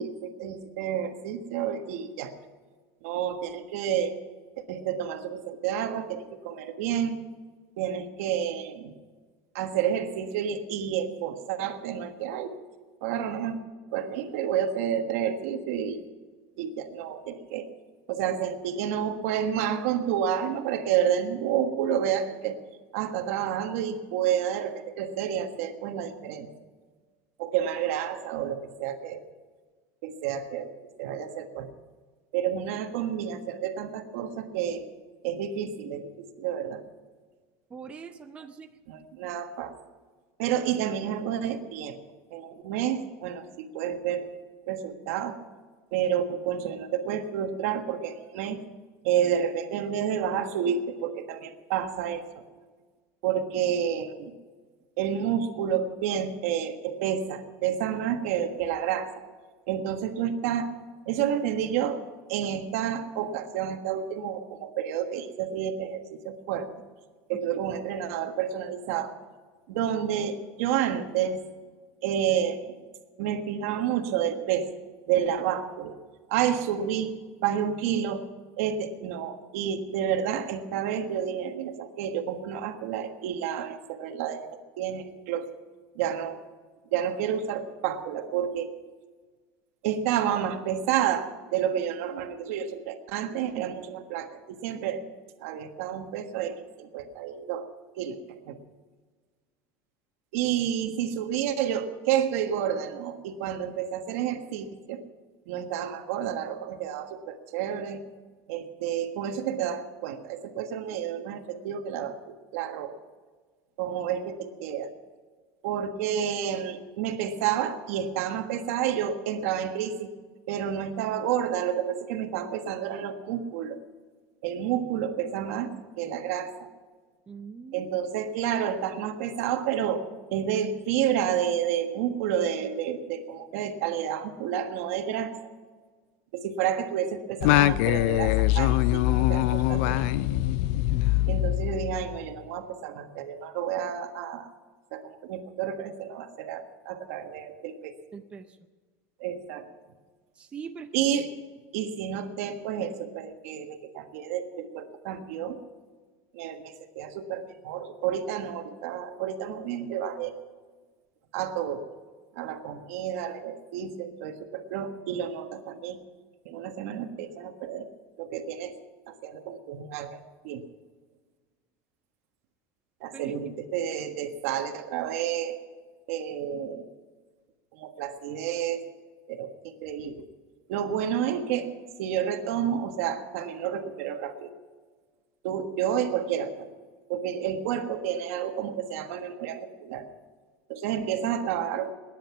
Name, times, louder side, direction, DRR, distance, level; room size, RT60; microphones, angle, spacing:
voice 1, 0.0-2.3 3.0-4.1 4.7-7.2 7.8-8.9 9.5-12.6 13.0-13.6 13.9-16.0 16.6-17.7 18.1-22.6 22.9-26.5 27.4-29.2 30.0-30.7 31.0-31.7 32.3-34.8 35.2-36.8 38.9-39.7 40.4-42.0 42.3-44.3 44.7-45.4 45.9-48.6 49.0-52.4 53.2-54.3 55.0-59.1 59.7-60.7 61.1-62.0 62.3-66.7 67.3-69.2 69.7-71.4 72.0-72.7 73.2-74.7 75.1-76.0 76.3-77.1 77.4-78.2 78.6-85.5 85.9-86.5 86.9-88.7 89.8-95.0 95.4-97.7 98.0-98.6 100.3-105.0 105.5-108.0 108.5-113.0 113.8-114.9 115.6-120.1 120.5-123.8 124.4-125.7 126.0-126.7 127.7-135.3 136.3-140.1 141.3-144.5 144.9-148.0 149.2-149.7 150.9-151.3 151.7-155.6 156.3-160.3 161.3-161.8 162.3-166.0 166.4-167.9 168.2-168.7 169.1-170.6 173.0-175.6 176.1-176.9 177.7-178.8 179.3-180.2 180.7-184.5 185.4-186.7 187.1-190.1 190.7-191.9, right 9 dB, 80° right, 7 dB, 1.4 m, -30 dB
voice 2, 37.7-38.7 67.3-67.4 127.3-127.9 148.1-148.6 150.4-150.9 173.1-173.3, right 6 dB, 15° right, 8 dB, 0.5 m, -42 dB
Singing, 137.4-142.2, left 15 dB, 65° left, 0.5 m, -23 dB
20.0 x 10.5 x 5.8 m, 1.4 s
cardioid pair, 175°, 8 cm